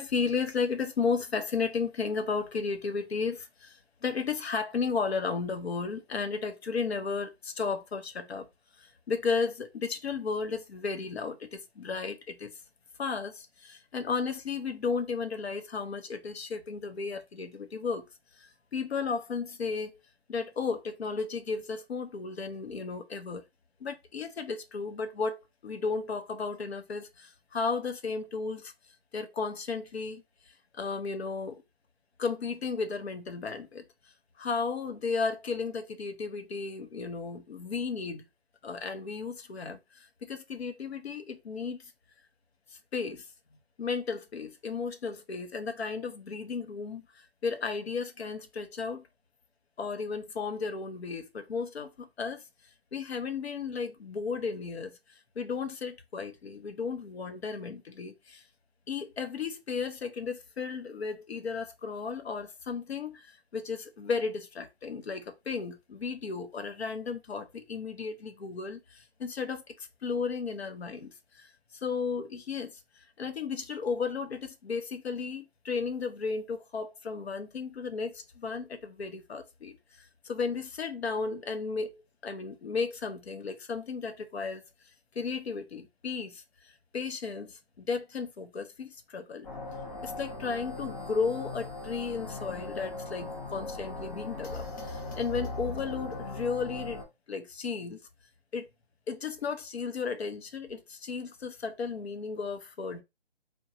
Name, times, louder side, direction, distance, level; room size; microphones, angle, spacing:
voice 1, 0.0-8.5 8.8-12.6 13.0-18.0 18.4-20.0 20.3-23.4 23.8-28.7 29.1-30.2 30.7-31.6 32.2-33.8 34.4-38.2 38.6-41.9 42.7-43.2 43.8-49.1 49.8-52.4 52.9-58.4 58.9-71.5 71.8-84.6 85.1-89.5 90.0-97.0 97.3-98.0 98.5-98.7 99.1-103.0, left 5 dB, 80° left, 0.8 m, -34 dB
sound 1, 89.4-97.0, left 2 dB, 35° left, 0.8 m, -39 dB
2.9 x 2.2 x 2.6 m
hypercardioid pair, 155°, 31 cm